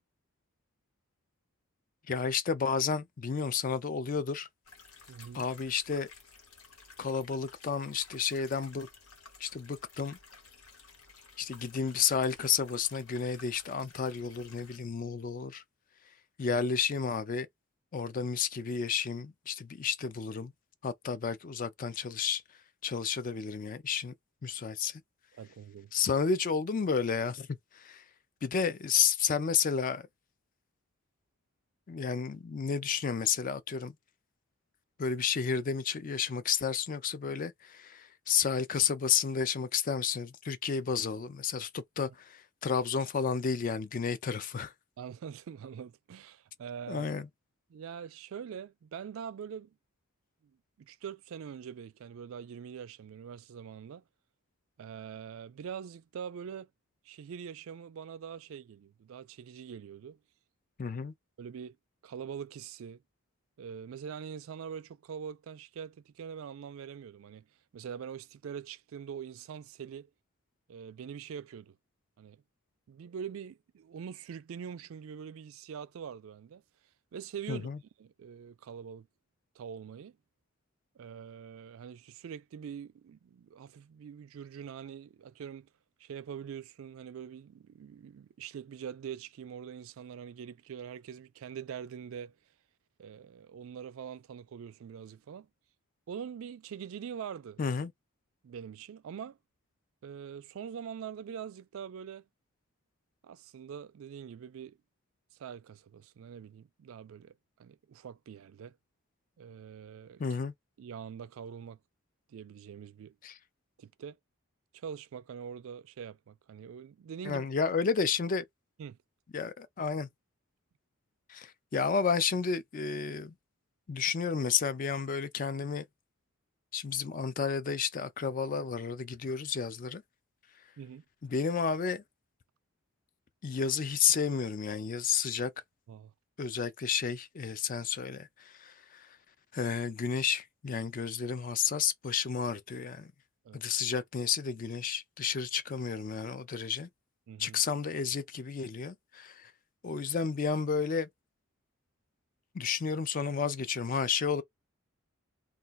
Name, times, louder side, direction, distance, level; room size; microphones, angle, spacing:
voice 1, 2.1-4.5 5.3-6.1 7.0-8.9 9.4-10.2 11.4-15.6 16.4-17.5 17.9-20.5 20.8-22.4 22.8-24.1 24.4-25.0 25.9-28.0 28.4-30.1 31.9-33.9 35.0-44.7 46.9-47.3 60.8-61.1 77.5-77.8 97.6-97.9 110.2-110.5 113.2-113.4 117.2-118.4 119.3-120.1 121.3-123.3 123.9-125.8 126.7-130.0 131.2-132.0 133.4-135.5 136.4-139.2 139.5-143.1 143.5-146.9 147.4-149.5 149.8-151.1 152.5-154.4, left 6 dB, 40° left, 0.3 m, -31 dB
sound 1, 4.6-14.8, left 4 dB, 80° left, 1.1 m, -55 dB
voice 2, 5.1-5.4 16.5-16.6 25.4-25.9 45.0-47.1 47.7-49.8 50.8-54.0 54.8-56.7 57.1-60.2 61.4-61.8 62.0-63.0 63.6-67.5 67.7-70.1 70.7-71.8 72.2-72.4 72.9-76.6 77.1-77.7 78.0-79.1 79.6-80.2 81.0-85.7 86.0-92.4 93.0-95.5 96.1-97.6 98.4-99.4 100.0-102.3 103.2-104.8 105.4-107.3 107.6-108.8 109.4-110.4 110.8-111.8 112.3-113.1 113.8-114.2 114.7-117.4 118.8-119.0 130.8-131.0 135.9-136.1 143.4-143.6 147.3-147.6, right 7 dB, 65° right, 0.3 m, -44 dB
2.4 x 2.2 x 3.9 m
head